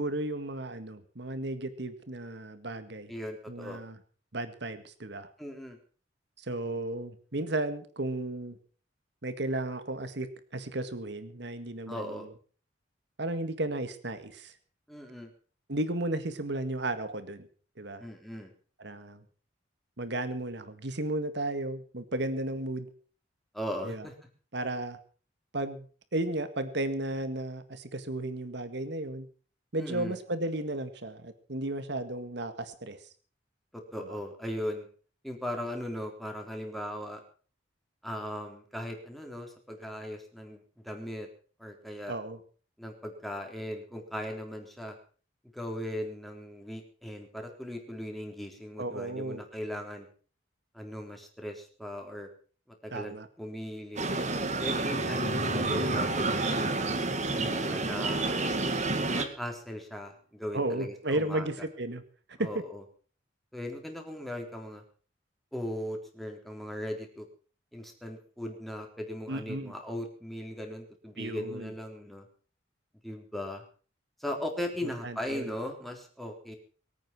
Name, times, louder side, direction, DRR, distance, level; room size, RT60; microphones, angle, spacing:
voice 1, 0.0-3.1 3.5-4.0 4.3-5.3 6.4-8.6 9.2-12.2 13.2-14.6 15.7-17.5 17.8-18.0 18.8-19.2 20.0-22.9 23.8-24.1 24.5-25.0 25.5-25.9 26.1-29.3 29.7-33.0 34.0-34.2 42.1-42.4 48.8-49.4 52.9-53.3 60.5-62.0 62.3-62.6 69.3-69.7 71.2-71.7 75.0-75.5, right 2 dB, 65° right, 10 dB, 1.8 m, -34 dB
voice 2, 3.1-3.8 5.4-5.8 11.9-12.3 14.9-15.3 18.0-18.5 23.5-24.1 29.8-30.2 33.7-34.9 35.2-37.2 38.0-41.3 41.6-42.2 42.8-45.0 45.5-50.1 50.7-52.3 52.7-54.1 54.6-56.8 57.3-58.4 59.1-61.5 62.4-62.8 63.5-64.8 65.5-67.3 67.7-72.3 73.0-73.6 74.2-76.6, equal, ahead, 2 dB, 3.8 m, -38 dB
sound 1, 54.0-59.2, right 3 dB, 40° right, 2.2 m, -29 dB
sound 2, 54.6-58.3, equal, 85° right, 5.0 m, -39 dB
23.0 x 9.2 x 6.1 m, 0.42 s
head